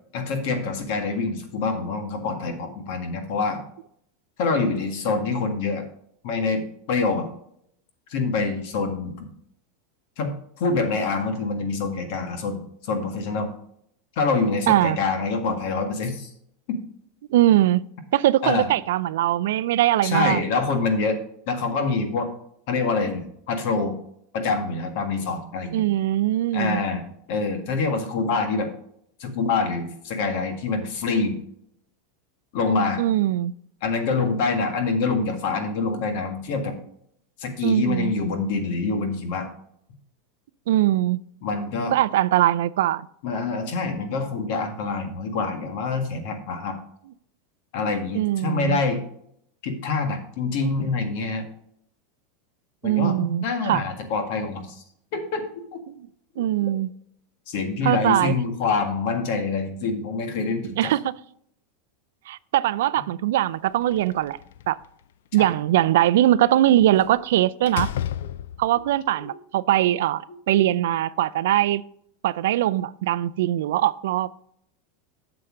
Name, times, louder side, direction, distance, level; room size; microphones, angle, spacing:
voice 1, 0.1-3.6 4.4-5.8 6.2-7.3 8.1-9.3 10.2-13.5 14.1-16.3 16.7-16.8 18.4-18.7 20.0-21.2 21.5-22.3 22.7-23.9 24.3-25.8 26.5-27.0 27.3-28.7 29.2-31.3 32.5-33.0 33.8-36.8 37.4-39.5 41.4-41.9 43.2-46.8 47.7-49.0 49.6-51.4 52.8-54.8 55.1-55.4 55.7-55.8 57.5-60.9 65.4-65.5 69.1-69.3, left 4 dB, 60° left, 1.7 m, -26 dB
voice 2, 14.7-15.0 17.3-17.8 18.1-20.4 25.7-26.8 33.0-33.5 37.6-38.1 40.7-41.2 41.9-43.1 48.1-48.8 52.8-53.8 55.9-56.0 56.4-56.9 57.8-58.3 60.8-61.1 62.3-64.4 64.7-64.8 65.3-67.9 68.6-71.8 72.2-74.5, right 13 dB, 80° right, 0.4 m, -21 dB
Slam, 63.8-64.9 67.0-67.2 67.7-68.9, left 10 dB, 85° left, 0.4 m, -31 dB
7.8 x 6.9 x 3.7 m
supercardioid pair, 155°, 0 cm